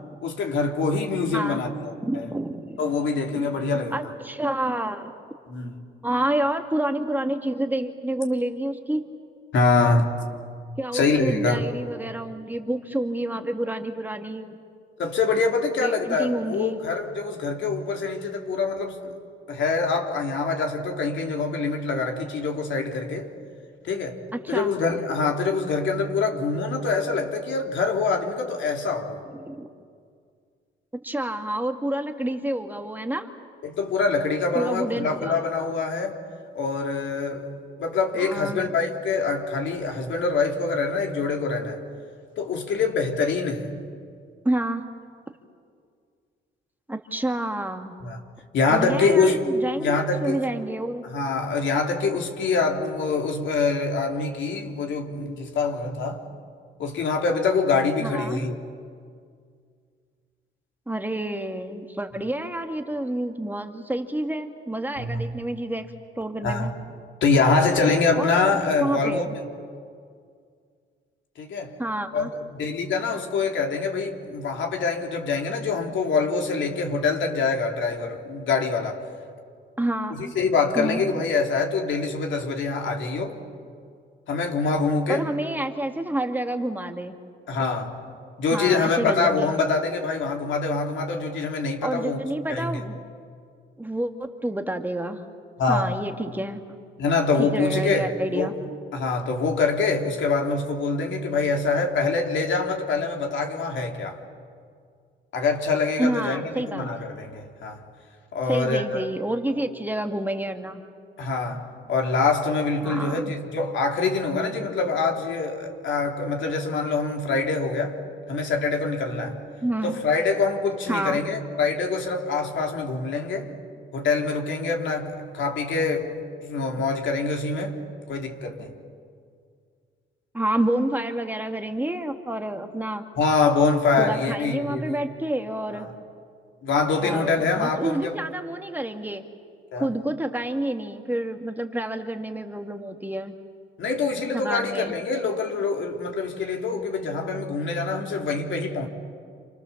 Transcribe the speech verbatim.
उसके घर को ही म्यूजियम बना हाँ। दिया है, तो वो भी देखेंगे, बढ़िया लगेगा। अच्छा। हम्म। हाँ यार, पुरानी पुरानी चीजें देखने को मिलेगी उसकी। हाँ, क्या वो सही लगेगा। डायरी वगैरह होंगी, बुक्स होंगी वहां पे पुरानी पुरानी, सबसे बढ़िया पता है क्या लगता है, पेंटिंग वो होंगी। घर जब उस घर के ऊपर से नीचे तक पूरा मतलब है, आप यहाँ वहाँ जा सकते हो, कहीं कहीं जगहों पे लिमिट लगा रखी चीजों को साइड करके, ठीक है। तो अच्छा। जब उस घर हाँ तो जब उस घर के अंदर पूरा घूमो ना, तो ऐसा लगता है कि यार घर हो आदमी का तो ऐसा हो। अच्छा हाँ, और पूरा लकड़ी से होगा वो, है ना? एक तो पूरा लकड़ी का बना पूरा हुआ है, वुडन खुला होगा। खुला बना हुआ है। और अ, मतलब एक हाँ। हस्बैंड वाइफ के अ, खाली हस्बैंड और वाइफ को अगर रहना है, एक जोड़े को रहना है, तो उसके लिए बेहतरीन है। हाँ। अच्छा। हाँ। यहाँ तक बढ़िया कि है उस यार, जाएंगे यहाँ तक उसमें कि भी जाएंगे वो। हाँ, और यहाँ तक कि उसकी आद, वो, उस अ, आदमी की, वो जो जिसका वो घर था, उसकी वहां पे अभी तक वो गाड़ी भी खड़ी हाँ। हुई। अरे बढ़िया है यार, ये तो ये तो बहुत सही चीज है। मजा आएगा हाँ। देखने में, चीजें एक्सप्लोर करने में। हाँ, तो यहाँ से चलेंगे अपना और वहां मॉल पे। घूमने, ठीक है। और हाँ। डेली का ना उसको ये कह देंगे भाई, वहां पे जाएंगे, जब जाएंगे ना, जो हमको वॉल्वो से लेके होटल तक जाएगा ड्राइवर, गाड़ी वाला, हाँ। उसी से ही बात कर लेंगे कि हम्म। भाई ऐसा है, तो डेली सुबह दस बजे यहाँ आ जाइयो, हमें घुमा घुमू के। और हमें ऐसे ऐसे हर जगह घुमा दे। हाँ, जो चीजें हाँ, हमें पता है वो सिमिलरली। हम बता देंगे, भाई वहां घुमा दे, वहां घुमा दे, और जो चीज हमें नहीं पता और जो वो नहीं उसको पता कहेंगे। वो तू बता देगा। हाँ हाँ, ये ठीक है। है ना, तो वो ठीक पूछ रहेगा के, ये वो आइडिया। हाँ तो वो करके उसके बाद में उसको बोल देंगे कि भाई ऐसा है, पहले ले जाओ ना, तो पहले मैं बता कि वहाँ है क्या, अगर अच्छा लगेगा तो हाँ जाएंगे, नहीं सही तो मना बात। कर देंगे। हाँ। सही और सही सही, और किसी अच्छी जगह घूमेंगे वरना। हाँ, और लास्ट में बिल्कुल जो है, जि- हाँ। जो आखिरी दिन होगा ना जी, मतलब आज आ, मतलब जैसे मान लो हम फ्राइडे हो गया, हमें सैटरडे को निकलना है, तो हम्म। फ्राइडे को हम कुछ नहीं हाँ। करेंगे, फ्राइडे को सिर्फ आसपास में घूम लेंगे, होटल में रुकेंगे अपना, खा पी के मौज करेंगे उसी में, कोई दिक्कत नहीं। हाँ, बोन फायर वगैरह करेंगे और अपना हाँ, बोन फायर, थोड़ा ये भी खाएंगे वहां ये पे भी बैठ के, और हाँ, वहाँ दो तीन और होटल है बस वहाँ पे उस उनके। दिन ज्यादा वो नहीं करेंगे। क्या? खुद को थकाएंगे नहीं, फिर मतलब ट्रैवल करने में प्रॉब्लम होती है, नहीं तो इसीलिए तो थकान गाड़ी कर में। लेंगे लोकल, मतलब इसके लिए तो कि भाई जहाँ पे हमें घूमने जाना है, हम सिर्फ वहीं पे ही पहुंच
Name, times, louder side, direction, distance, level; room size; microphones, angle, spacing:
voice 1, 0.2-2.3 2.8-4.0 5.5-5.8 9.5-10.1 10.9-11.6 15.0-19.1 19.5-23.3 23.8-24.2 24.5-29.2 33.6-36.2 36.6-37.5 37.8-41.8 42.4-43.7 48.0-48.2 48.5-49.4 49.8-50.4 51.1-56.2 56.8-58.5 65.0-65.2 66.4-66.7 67.2-69.3 71.4-71.7 72.1-79.0 80.1-83.4 84.3-85.2 87.5-88.0 88.4-92.2 92.5-92.8 95.6-95.9 97.0-98.5 98.9-104.2 105.3-106.4 106.7-107.8 108.3-109.0 111.2-118.0 118.3-119.4 119.8-123.5 123.9-126.1 126.4-127.7 128.1-128.7 133.2-135.0 136.6-138.1 139.7-139.9 143.8-148.9, left 4 dB, 70° left, 3.5 m, -25 dB
voice 2, 2.0-2.8 3.3-3.5 3.9-5.2 6.0-9.0 10.8-14.6 15.8-16.8 24.3-24.7 29.4-29.7 31.0-33.3 34.5-35.4 38.2-38.7 44.5-44.8 46.9-47.9 48.7-51.0 58.0-58.4 60.9-65.9 66.2-66.7 68.2-69.3 71.8-72.3 79.8-80.3 80.8-81.0 85.1-87.1 88.5-89.6 91.8-93.0 93.8-95.2 95.7-96.6 97.4-98.5 106.0-106.9 108.5-110.8 112.8-113.3 119.6-120.0 120.9-121.2 130.3-133.0 134.0-135.9 137.0-139.2 139.8-143.4 144.3-144.9, right 1 dB, 10° right, 1.9 m, -28 dB
29.0 x 28.0 x 7.2 m
cardioid pair, 90°, 20 cm